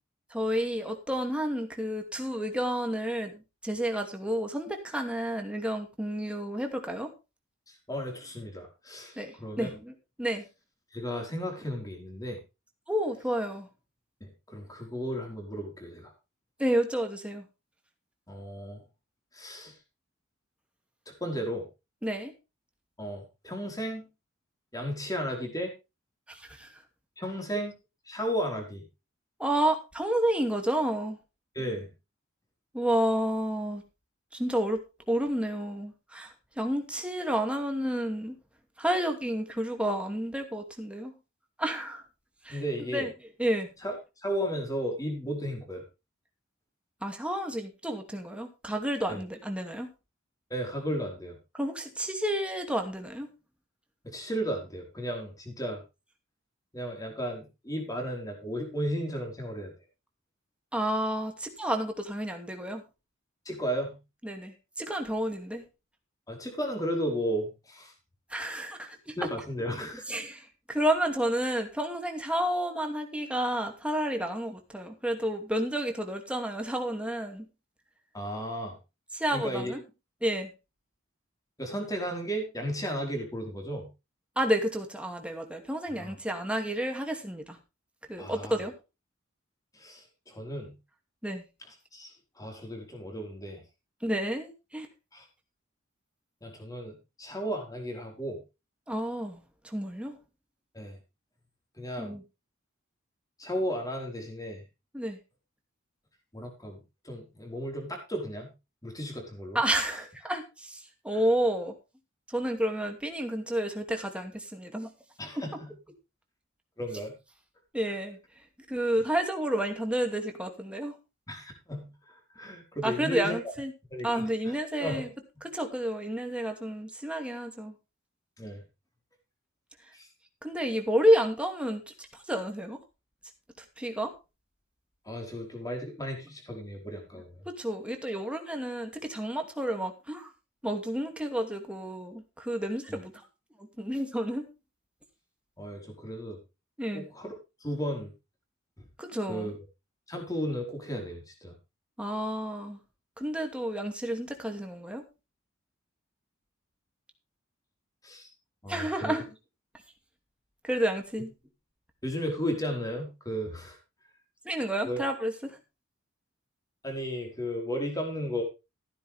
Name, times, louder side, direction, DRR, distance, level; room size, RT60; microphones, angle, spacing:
voice 1, 0.3-7.1 9.2-10.4 12.9-13.7 16.6-17.4 22.0-22.3 26.3-26.8 27.5-27.6 29.4-31.2 32.7-33.8 34.3-34.8 35.1-38.4 38.8-41.2 41.6-42.0 42.4-42.6 42.9-43.1 43.4-43.7 47.0-49.9 51.5-53.3 60.7-62.8 64.2-65.6 68.3-69.3 70.1-77.5 79.1-79.8 80.2-80.5 84.4-87.6 88.1-88.7 91.2-91.4 94.0-94.9 98.9-100.2 102.0-102.2 104.9-105.2 109.5-111.7 112.3-114.9 117.7-118.2 118.7-121.0 122.8-123.7 124.0-125.1 125.4-127.8 130.4-132.8 133.6-134.1 137.5-140.3 140.6-143.1 143.6-144.5 146.8-147.1 149.0-149.5 152.0-152.8 153.2-155.0 158.7-159.2 160.6-161.3 164.4-165.6, right 1 dB, 5° right, 4 dB, 2.6 m, -30 dB
voice 2, 7.7-9.7 10.9-12.4 14.2-16.1 18.3-18.8 19.3-19.7 21.2-21.7 23.0-24.1 24.7-25.7 27.2-27.7 28.1-28.8 31.5-31.9 42.5-43.1 43.8-45.8 49.1-49.2 50.5-51.4 54.0-55.8 56.7-59.7 63.4-64.0 66.3-67.9 69.2-70.0 78.1-78.8 79.3-79.7 81.6-83.9 86.0-86.1 88.2-88.6 89.7-90.7 91.9-92.1 92.4-93.6 95.1-95.2 96.4-98.4 100.7-101.0 101.8-102.1 103.4-104.6 106.3-108.5 108.8-109.6 115.2-115.7 116.8-117.1 121.3-123.4 123.9-124.5 124.8-125.0 128.4-128.6 129.9-130.1 135.0-137.3 142.9-143.0 145.6-146.4 146.9-147.3 147.6-148.1 149.3-149.5 150.1-151.5 158.0-158.3 158.6-159.1 162.0-163.8 164.8-165.0 166.8-168.4, equal, 20° left, 2 dB, 4.8 m, -34 dB
15.0 x 10.0 x 3.5 m, 0.28 s
head